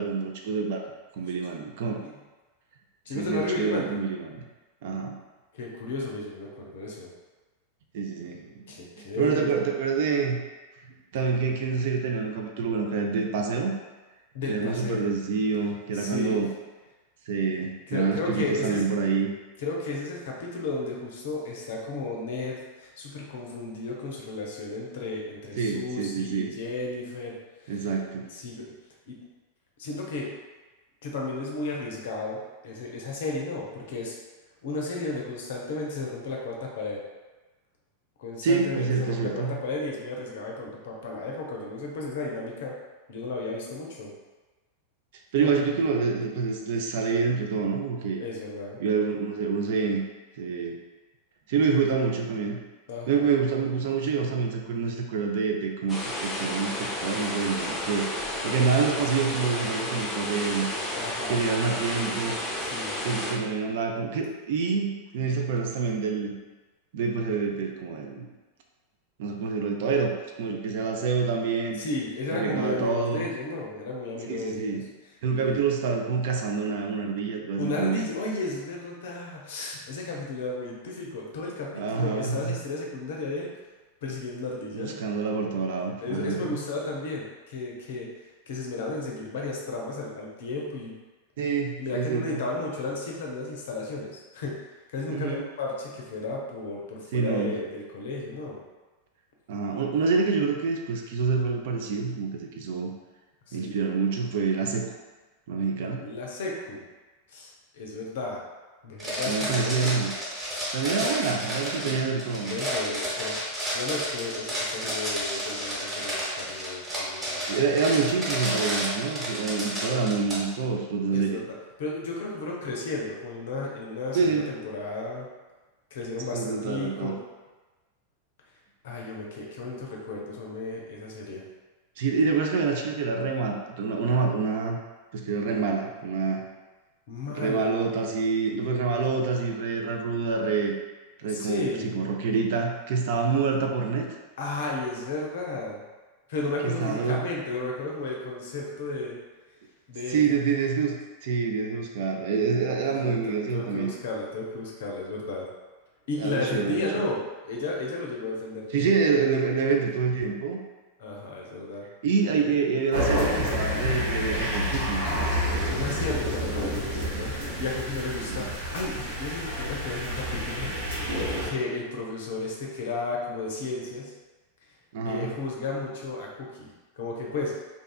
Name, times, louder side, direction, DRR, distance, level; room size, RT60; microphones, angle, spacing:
voice 1, 0.0-2.0 3.1-4.4 4.8-5.2 7.9-8.6 9.0-10.4 11.1-13.7 14.5-16.5 17.3-19.3 25.6-26.5 27.7-28.3 38.4-39.5 45.3-48.2 48.8-50.0 50.4-50.8 51.5-52.6 53.1-58.1 58.4-60.7 61.3-62.4 63.0-66.4 66.9-68.3 69.2-70.1 70.4-71.8 72.3-73.3 74.3-74.8 75.2-78.1 81.8-82.6 84.7-86.6 91.4-92.4 95.1-95.5 97.1-97.6 99.5-103.0 103.5-104.9 105.5-106.1 109.3-110.1 110.7-112.5 117.5-121.4 124.1-124.5 126.3-127.1 132.0-134.8 135.1-136.5 137.3-140.7 141.2-141.6 141.9-144.1 146.6-147.2 150.1-153.9 156.2-157.1 158.7-160.6 162.0-165.0 167.5-167.6 168.2-168.5 174.9-175.3, right 5 dB, 55° right, 2 dB, 0.3 m, -27 dB
voice 2, 3.1-4.0 5.5-7.1 8.7-9.5 14.3-15.0 15.9-16.4 17.9-18.8 19.6-27.9 28.3-28.7 29.1-29.2 29.8-30.3 31.0-34.1 34.6-37.0 38.2-42.8 43.1-44.1 45.3-45.5 48.2-48.8 52.9-53.3 60.9-61.4 62.6-63.0 71.8-74.8 75.4-75.6 77.6-83.5 84.0-85.0 86.0-88.1 88.5-90.9 91.8-94.6 94.9-98.6 103.5-103.8 106.0-106.8 107.3-108.4 108.8-110.1 110.5-110.7 111.0-111.1 111.8-112.0 112.4-113.4 113.7-117.5 121.1-121.4 121.8-125.3 125.9-127.2 128.8-131.4 137.1-137.7 141.2-141.9 144.4-145.8 146.3-149.2 149.9-150.3 152.8-155.5 156.1-158.9 161.0-161.9 165.7-171.0 171.4-174.1 175.0-176.7 177.0-177.6, left 3 dB, 55° left, -1 dB, 0.5 m, -33 dB
sound 1, 55.9-63.3, left 1 dB, 15° left, 0.6 m, -32 dB
sound 2, 109.0-120.3, equal, 15° right, 0.9 m, -31 dB
sound 3, 162.9-171.5, equal, 80° right, 0.8 m, -29 dB
2.6 x 2.4 x 2.2 m, 1.2 s
figure-of-eight pair, 90°, 0 cm